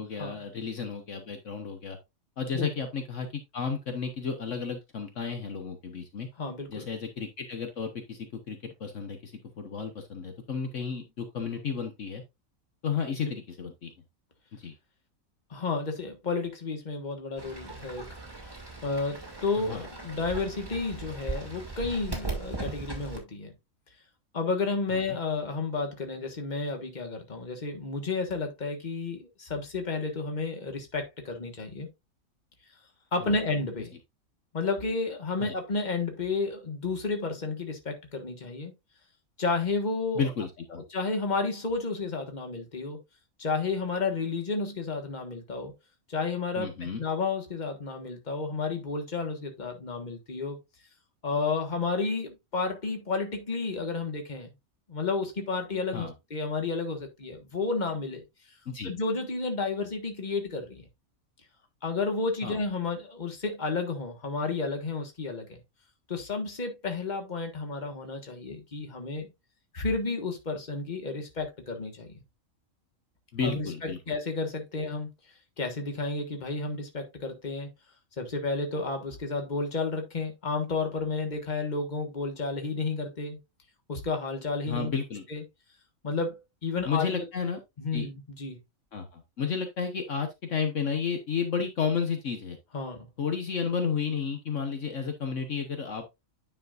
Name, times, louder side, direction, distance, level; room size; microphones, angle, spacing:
voice 1, 0.0-2.0 2.4-6.3 6.7-12.2 12.8-13.9 14.5-14.7 19.6-19.9 24.9-25.0 33.2-33.4 35.4-35.5 40.1-40.8 46.6-47.0 55.9-56.1 58.7-58.9 62.4-62.6 73.3-74.0 84.7-85.2 86.8-87.6 87.9-88.1 88.9-92.6 93.2-96.1, left 6 dB, 65° left, 1.4 m, -32 dB
voice 2, 6.4-6.9 13.2-13.3 15.5-18.1 18.8-23.5 24.3-31.9 33.1-33.9 34.5-38.7 39.4-40.3 40.9-43.0 43.4-45.7 46.1-50.6 51.2-54.5 54.9-58.2 58.8-60.8 61.8-65.6 66.1-69.3 69.7-72.2 73.4-75.1 75.6-77.7 78.2-83.4 83.9-84.9 85.3-85.4 86.0-87.2 87.8-88.6 92.7-93.1, left 3 dB, 35° left, 1.6 m, -31 dB
Fowl / Bird, 17.4-23.2, right 3 dB, 15° right, 2.3 m, -38 dB
9.5 x 5.8 x 2.5 m
omnidirectional pair, 1.4 m